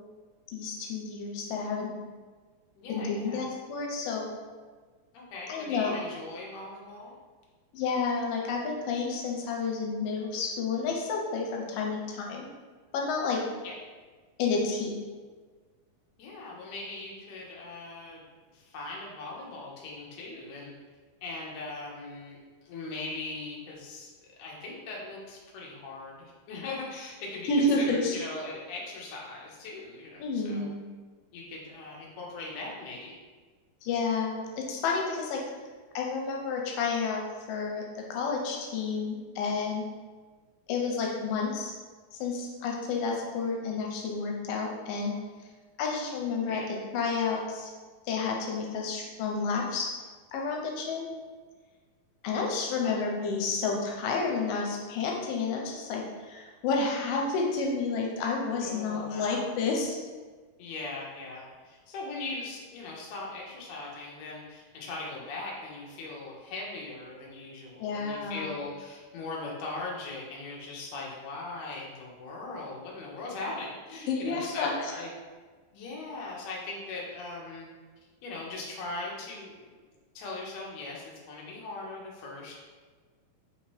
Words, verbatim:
these two years that I haven't been Yeah, doing yeah. that sport, so I Okay. don't So do you know. enjoy volleyball? Yeah, like, I've been playing since I was in middle school, and I still play from time to time, but not, like, Yeah. in a team. Yeah, well, maybe you could uh, find a volleyball team too, and and um, maybe because I think that looks pretty hard. It could be considered, you know, an exercise too. You know, so Mhm. you could uh, incorporate that maybe. Yeah, it's funny because, like, I remember trying out for the college team, and it was, like, months since I've played that sport and actually worked out, and I just remember at Yeah. the tryouts, they had to make us run laps around the gym, and I just remember Oh. being so tired and I was panting, and I'm just like, "What happened to me?" Like, I was Oh not like wow. this. Yeah, yeah. So when you, s- you know, stop exercising then and try to go back, then you feel heavier than usual and you Yeah. feel more lethargic and you're just like, why in the world? What in the world's happening? You know, Yeah. so I, yeah, so I think that, um, you know, just try to tell yourself, yes, it's going to be harder the first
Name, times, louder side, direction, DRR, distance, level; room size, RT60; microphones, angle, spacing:
voice 1, 0.5-1.9 2.9-4.3 5.5-6.0 7.7-12.5 12.9-13.4 14.4-14.9 27.5-28.2 30.2-30.8 33.8-35.4 35.9-39.9 40.7-41.8 42.1-45.2 45.8-46.6 46.9-47.7 48.1-49.9 50.3-51.1 52.2-60.0 67.8-68.5 73.9-74.9, left 4 dB, 85° left, 0 dB, 2.3 m, -30 dB
voice 2, 2.8-3.5 5.1-7.1 13.6-13.8 16.2-18.2 18.5-20.7 21.2-22.4 22.6-24.1 24.4-30.7 31.3-33.2 46.5-46.7 52.8-53.0 58.6-59.4 60.6-75.1 75.7-77.7 78.0-79.8 80.1-82.5, left 3 dB, 70° left, -3 dB, 1.7 m, -40 dB
5.2 x 2.8 x 3.0 m, 1.4 s
omnidirectional pair, 4.0 m